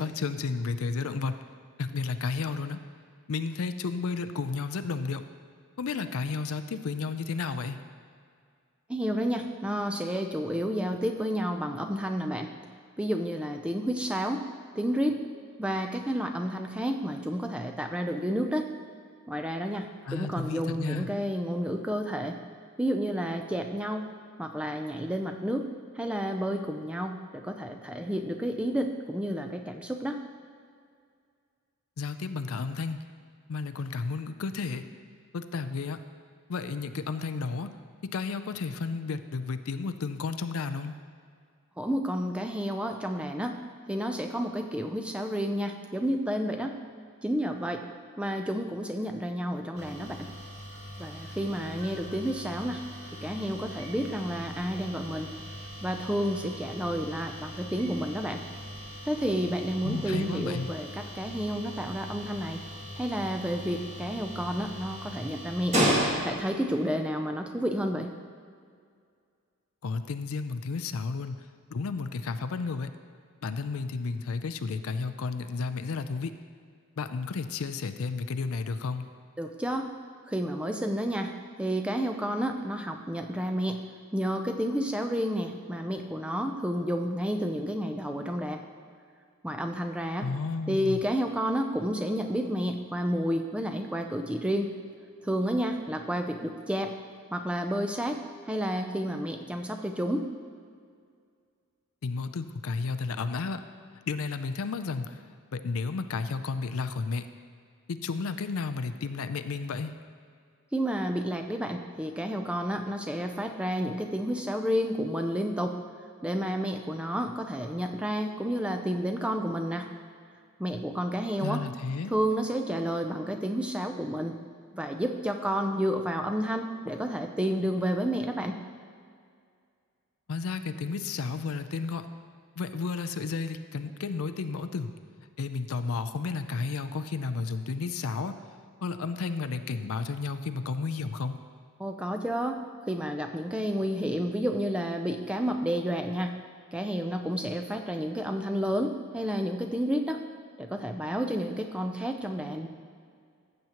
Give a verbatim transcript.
các chương trình về thế giới động vật, đặc biệt là cá heo luôn á. Mình thấy chúng bơi lượn cùng nhau rất đồng điệu. Không biết là cá heo giao tiếp với nhau như thế nào vậy? Cá heo đó nha, nó sẽ chủ yếu giao tiếp với nhau bằng âm thanh nè bạn. Ví dụ như là tiếng huýt sáo, tiếng rít và các cái loại âm thanh khác mà chúng có thể tạo ra được dưới nước đó. Ngoài ra đó nha, À, chúng thú còn vị thật dùng những nha. cái ngôn ngữ cơ thể, ví dụ như là chạm nhau hoặc là nhảy lên mặt nước hay là bơi cùng nhau để có thể thể hiện được cái ý định cũng như là cái cảm xúc đó. Giao tiếp bằng cả âm thanh mà lại còn cả ngôn ngữ cơ thể. Phức tạp ghê á. Vậy những cái âm thanh đó thì cá heo có thể phân biệt được với tiếng của từng con trong đàn không? Mỗi một con cá heo á, trong đàn á, thì nó sẽ có một cái kiểu huýt sáo riêng nha, giống như tên vậy đó. Chính nhờ vậy mà chúng cũng sẽ nhận ra nhau ở trong đàn đó bạn. Và khi mà nghe được tiếng huýt sáo nè, thì cá heo có thể biết rằng là ai đang gọi mình và thường sẽ trả lời lại bằng cái tiếng của mình đó bạn. Thế thì bạn đang muốn Ồ, tìm hay quá hiểu vậy. về cách cá heo nó tạo ra âm thanh này hay là về việc cá heo con á, nó có thể nhận ra mẹ? Bạn thấy cái chủ đề nào mà nó thú vị hơn vậy? Có tên riêng bằng tiếng huýt sáo luôn. Đúng là một cái khám phá bất ngờ ấy. Bản thân mình thì mình thấy cái chủ đề cá heo con nhận ra mẹ rất là thú vị. Bạn có thể chia sẻ thêm về cái điều này được không? Được chứ, khi mà mới sinh đó nha, thì cá heo con á, nó học nhận ra mẹ nhờ cái tiếng huýt sáo riêng nè mà mẹ của nó thường dùng ngay từ những cái ngày đầu ở trong đàn. Ngoài âm thanh ra á, Ồ, thì cá heo con á, cũng sẽ nhận biết mẹ qua mùi với lại qua cử chỉ riêng. Thường á nha là qua việc được chạm hoặc là bơi sát hay là khi mà mẹ chăm sóc cho chúng. tính máu tử của cá heo thật là ấm áp ạ. Điều này là mình thắc mắc rằng vậy nếu mà cá heo con bị lạc khỏi mẹ thì chúng làm cách nào mà để tìm lại mẹ mình vậy? Khi mà bị lạc đấy bạn thì cá heo con á, nó sẽ phát ra những cái tiếng huýt sáo riêng của mình liên tục để mà mẹ của nó có thể nhận ra cũng như là tìm đến con của mình nè. Mẹ của con cá heo Ra á, là thế. thường nó sẽ trả lời bằng cái tiếng huýt sáo của mình và giúp cho con dựa vào âm thanh để có thể tìm đường về với mẹ đó bạn. Hóa ra cái tiếng huýt sáo vừa là tên gọi, vậy vừa là sợi dây gắn kết nối tình mẫu tử. Ê, mình tò mò không biết là cá heo có khi nào mà dùng tiếng huýt sáo á, hoặc là âm thanh mà để cảnh báo cho nhau khi mà có nguy hiểm không? Ồ có chứ, khi mà gặp những cái nguy hiểm, ví dụ như là bị cá mập đe dọa nha, cá heo nó cũng sẽ phát ra những cái âm thanh lớn hay là những cái tiếng rít đó để có thể báo cho những cái con khác trong đàn.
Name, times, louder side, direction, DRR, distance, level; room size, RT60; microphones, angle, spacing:
voice 1, 0.0-1.4 1.8-2.8 3.3-5.2 5.8-7.8 20.1-21.1 32.0-33.0 33.5-34.9 35.3-36.0 36.5-37.7 38.1-40.9 59.8-60.7 69.8-72.9 73.4-76.3 77.0-79.1 90.2-91.0 102.0-103.6 104.1-105.2 105.5-107.3 107.9-109.9 121.4-122.1 130.3-132.1 132.6-134.9 135.4-138.3 138.8-141.4, left 4 dB, 70° left, 10 dB, 0.5 m, -32 dB
voice 2, 8.9-12.5 13.0-14.5 14.8-15.2 15.6-18.7 19.3-22.4 22.8-24.1 24.4-25.7 26.0-30.1 41.8-43.6 43.9-46.8 47.2-47.8 48.2-50.3 51.0-52.8 53.1-55.3 55.8-58.4 59.0-62.6 63.0-65.7 66.2-68.1 79.4-79.9 80.3-81.3 81.6-83.8 84.1-88.6 89.4-90.3 90.7-94.7 95.2-97.0 97.3-98.2 98.5-100.3 110.7-115.7 116.2-119.9 120.6-121.6 122.1-124.3 124.7-128.6 141.8-146.3 146.7-150.2 150.6-152.7, equal, 5° right, 4 dB, 0.4 m, -30 dB
sound 1, 49.7-66.6, equal, 30° right, 1.8 m, -36 dB
14.5 x 7.7 x 3.0 m, 2.2 s
head